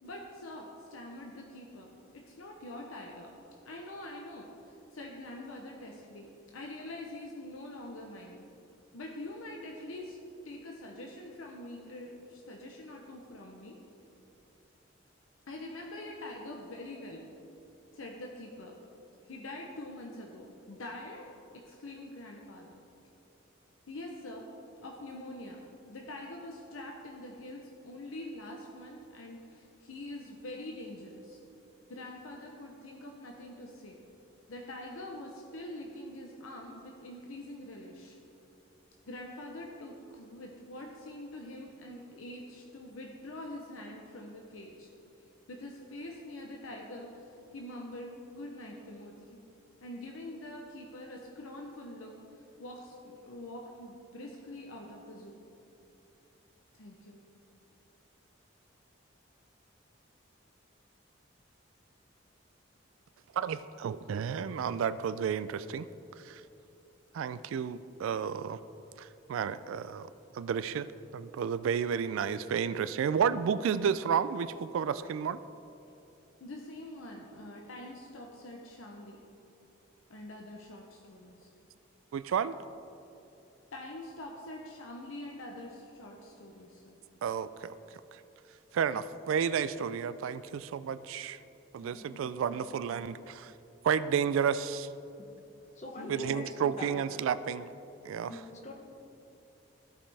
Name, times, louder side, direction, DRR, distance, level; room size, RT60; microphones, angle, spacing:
voice 1, 0.0-3.3 3.6-8.5 8.9-10.2 10.4-13.8 15.5-17.2 17.9-18.8 19.3-21.2 21.5-22.8 23.9-24.5 24.8-25.6 25.9-31.4 31.9-34.0 34.5-38.2 39.0-44.9 45.5-49.4 49.8-52.1 52.6-55.4 56.7-57.2 76.4-79.2 80.1-81.5 83.7-87.0 88.9-89.0 91.8-92.7 95.9-96.3, left 1 dB, 90° left, 1 dB, 0.8 m, -45 dB
voice 2, 63.3-65.9 66.2-66.4 67.1-68.6 69.0-70.1 70.3-70.9 71.1-75.4 82.1-82.6 87.2-87.7 88.7-91.4 91.7-93.5 93.8-94.9 96.1-97.7 98.0-98.4, right 7 dB, 80° right, 14 dB, 0.3 m, -31 dB
voice 3, 95.8-97.0 98.3-98.8, left 1 dB, 35° left, 2 dB, 0.9 m, -42 dB
15.0 x 5.4 x 3.4 m, 2.9 s
head